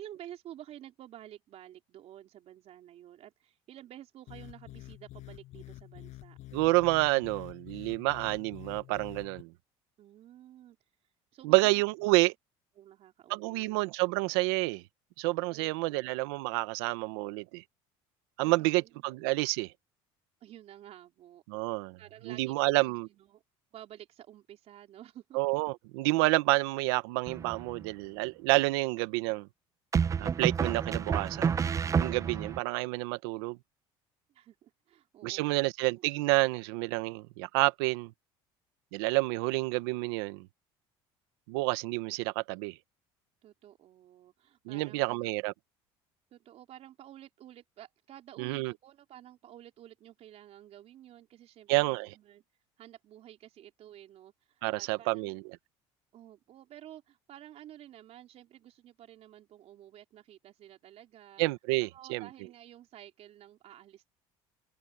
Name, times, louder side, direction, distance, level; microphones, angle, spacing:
voice 1, 0.0-6.4 10.0-10.8 11.3-12.2 12.8-13.8 15.5-16.1 18.4-19.2 20.4-21.4 22.0-23.4 23.7-25.4 34.3-36.0 43.4-45.5 46.3-52.4 52.8-55.4 56.1-61.4 61.8-64.1, right 12 dB, 55° right, 4.4 m, -52 dB
sound 1, 4.3-9.4, left 16 dB, 65° left, 7.4 m, -48 dB
voice 2, 6.5-9.5 11.4-12.3 13.3-14.8 15.2-17.6 18.4-19.7 21.5-22.0 22.2-23.1 25.3-29.5 30.2-31.6 31.9-33.6 35.2-38.1 38.9-40.5 41.5-42.8 44.7-45.5 48.4-48.7 51.7-52.1 54.6-55.4 61.4-62.3, right 23 dB, 85° right, 1.2 m, -29 dB
sound 2, 27.3-27.9 29.9-32.6, right 6 dB, 25° right, 0.4 m, -29 dB
supercardioid pair, 95°, 13 cm